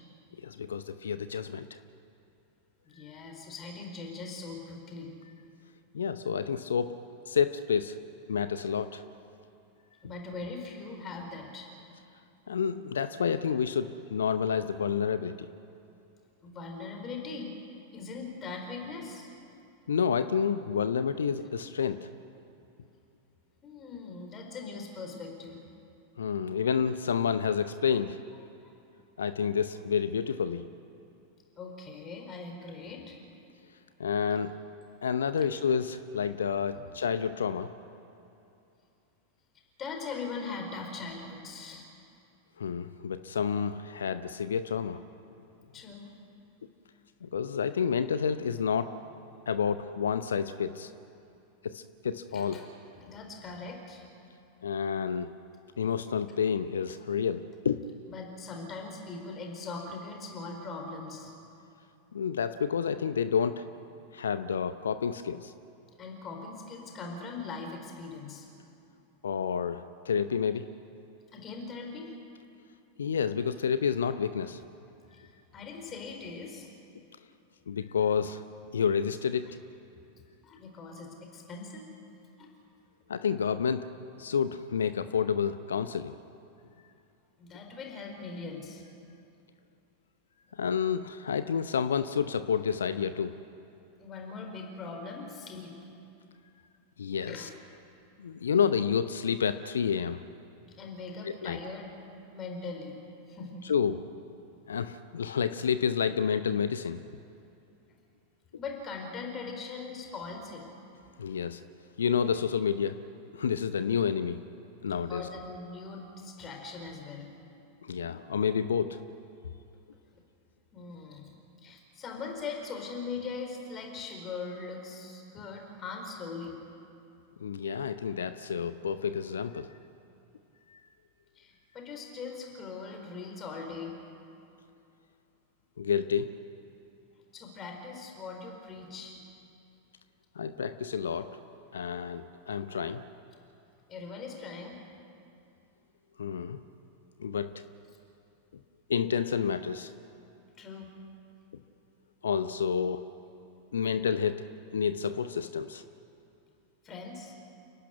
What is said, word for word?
Yes, because they fear the judgment. Yes, society judges so quickly. Yeah, so I think so safe space matters a lot. But very few have that. And that's why I think we should normalize the vulnerability. Vulnerability, isn't that weakness? No, I think vulnerability is a strength. Hmm, that's a news perspective. Hmm, even someone has explained, I think, this very beautifully. Okay, I agreed. And another issue is like the childhood trauma. That's everyone had tough childhoods. Hmm, but some had the severe trauma. True. Because I think mental health is not about one size fits. It's fits all. That's correct. And emotional pain is real. But sometimes people exaggerate small problems. Mm, that's because I think they don't have the coping skills And coping skills come from life experience. or therapy maybe. Again, therapy? Yes, because therapy is not weakness I didn't say it is because you resisted it. because it's expensive. I think government should make affordable counseling. That will help millions. And I think someone should support this idea too. One more big problem sleep. Yes. You know the youth sleep at three a m And wake up midnight. tired mentally. True. And like sleep is like the mental medicine. But content addiction spoils it. Yes. You know the social media. This is the new enemy Or nowadays. the new distraction as well. Yeah. Or maybe both. Someone said social media is like sugar, looks good, harms slowly. Yeah, I think that's a perfect example. But you still scroll reels all day. Guilty. So practice what you preach. I practice a lot and I'm trying. Everyone is trying. But intention matters. True. Also, mental health needs support systems. Friends,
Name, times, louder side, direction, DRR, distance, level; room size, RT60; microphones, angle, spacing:
voice 1, 0.4-1.8 5.9-7.0 7.3-8.0 8.3-9.0 12.5-15.5 19.9-22.1 26.2-28.2 29.2-30.7 34.0-34.5 35.0-37.7 42.6-45.0 47.2-48.9 49.5-50.9 51.6-52.6 54.6-55.3 55.8-57.8 62.1-63.6 64.1-65.5 69.2-70.6 73.0-74.6 77.7-78.4 78.7-79.5 83.1-83.9 84.2-86.2 90.6-93.3 97.0-97.5 98.2-100.2 101.2-101.6 103.7-104.0 104.7-107.0 111.2-111.6 112.0-113.0 113.3-114.4 114.8-115.2 117.8-119.0 127.4-129.7 130.7-130.8 135.8-136.4 140.4-141.4 141.7-143.0 146.2-146.6 147.2-147.6 148.9-149.9 152.2-153.0 153.7-155.8, left 7 dB, 65° left, 12 dB, 0.7 m, -29 dB
voice 2, 2.8-5.1 10.0-11.7 16.4-17.5 17.9-19.3 23.6-25.6 28.6-28.7 31.6-33.2 35.4-35.5 36.7-36.8 39.8-41.9 45.7-46.2 52.3-52.7 52.9-54.1 58.1-61.3 66.0-68.5 71.3-72.1 75.1-75.2 75.5-76.7 80.4-81.9 82.4-82.5 87.4-88.8 94.0-95.8 97.3-97.5 100.8-102.0 102.3-103.0 103.3-103.6 108.6-110.7 115.1-117.3 120.7-121.3 121.6-126.6 131.3-133.9 137.3-139.3 143.9-144.8 150.6-150.9 156.8-157.3, left 4 dB, 25° left, 2 dB, 4.5 m, -41 dB
30.0 x 12.0 x 9.5 m, 2.7 s
figure-of-eight pair, 90°, 0 cm